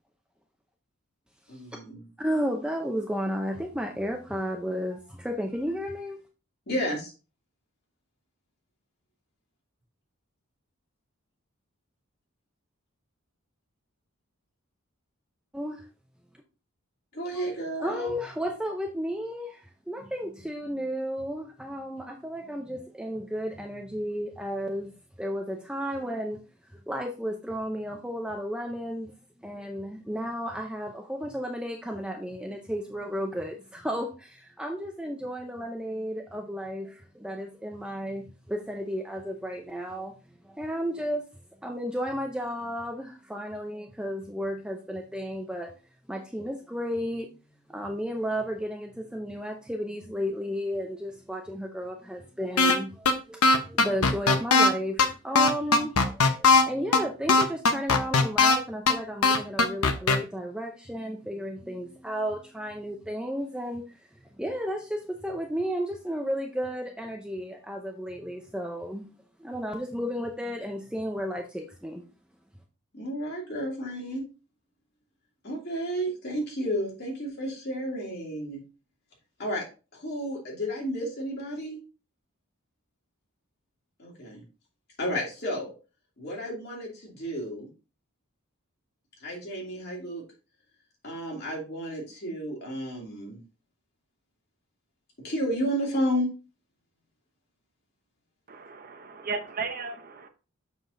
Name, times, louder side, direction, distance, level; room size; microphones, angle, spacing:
voice 1, 1.5-2.0 6.7-7.1 17.1-18.1 72.9-74.2 75.4-78.6 79.4-79.6 79.9-81.8 84.0-84.4 85.0-85.7 86.2-87.7 89.2-90.2 91.0-93.4 95.2-96.3, equal, 45° left, 2.6 m, -32 dB
voice 2, 2.2-6.2 15.5-15.9 17.3-17.5 17.8-24.9 25.2-26.4 26.9-29.1 29.4-40.1 40.4-41.2 41.6-45.7 46.1-47.3 47.7-64.0 64.4-69.1 69.4-72.0, equal, 5° right, 0.5 m, -33 dB
sound 1, 52.6-52.8 53.0-53.1 53.4-54.7 55.0-55.1 55.3-56.6 56.9-57.0 57.3-58.6 58.9-59.0 59.2-60.2, left 3 dB, 90° left, 0.9 m, -19 dB
voice 3, 98.5-100.3, right 4 dB, 40° right, 0.7 m, -35 dB
6.9 x 6.1 x 2.6 m
head